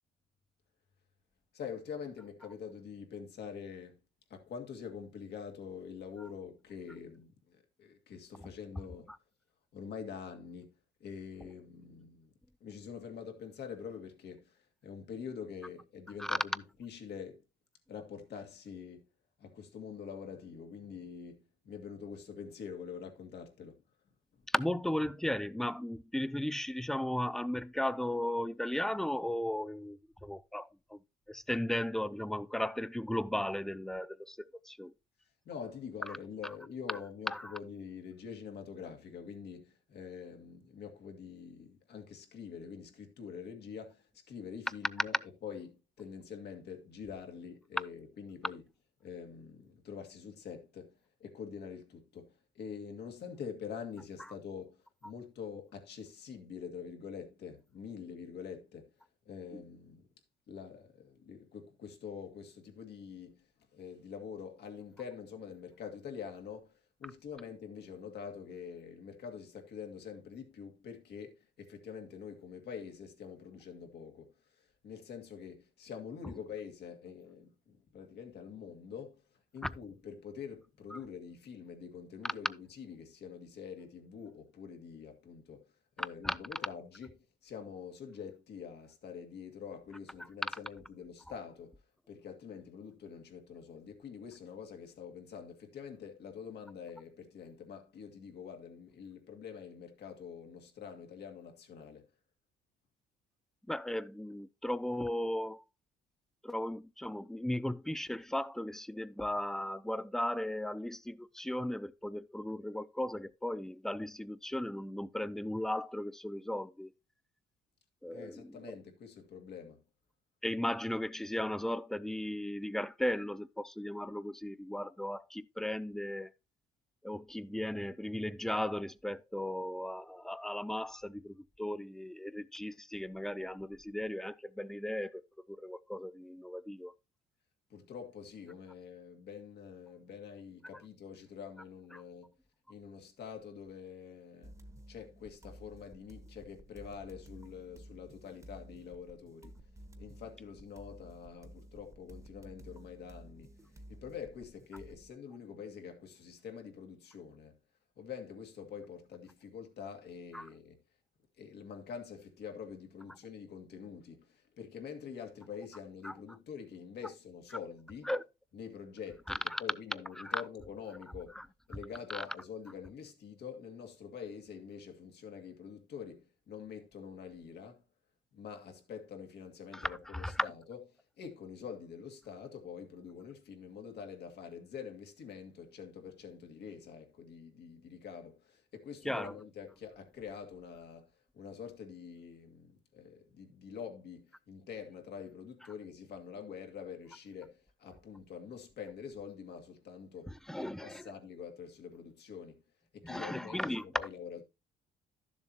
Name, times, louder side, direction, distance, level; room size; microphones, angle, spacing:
voice 1, 1.5-4.0 4.3-9.1 9.7-10.7 11.0-12.3 12.6-17.4 17.9-19.1 19.4-23.8 35.5-45.1 45.4-48.6 49.0-58.9 59.3-60.1 60.5-63.5 63.7-79.2 79.5-85.7 86.0-91.8 92.1-102.1 118.1-119.8 137.7-142.3 142.7-144.6 144.9-149.5 150.0-153.5 153.9-157.5 158.0-160.8 161.4-168.1 168.5-177.8 178.3-180.8 181.2-202.6 202.9-204.4, left 7 dB, 65° left, 2.0 m, -46 dB
voice 2, 24.5-31.0 31.3-34.9 36.1-36.2 37.3-37.6 59.5-59.6 79.6-79.7 80.9-81.0 82.2-82.3 86.0-86.4 103.7-105.6 106.4-116.9 118.0-118.7 120.4-126.3 127.0-135.2 135.5-136.9 141.9-142.0 160.3-160.5 166.0-166.1 168.0-168.2 169.3-169.6 170.2-170.4 171.3-171.5 172.1-172.2 179.7-180.5 189.0-189.3 200.3-201.1 203.0-203.9, left 1 dB, ahead, 0.5 m, -36 dB
sound 1, 144.4-155.1, right 1 dB, 15° right, 1.4 m, -53 dB
12.0 x 7.3 x 2.9 m
cardioid pair, 90°, 19 cm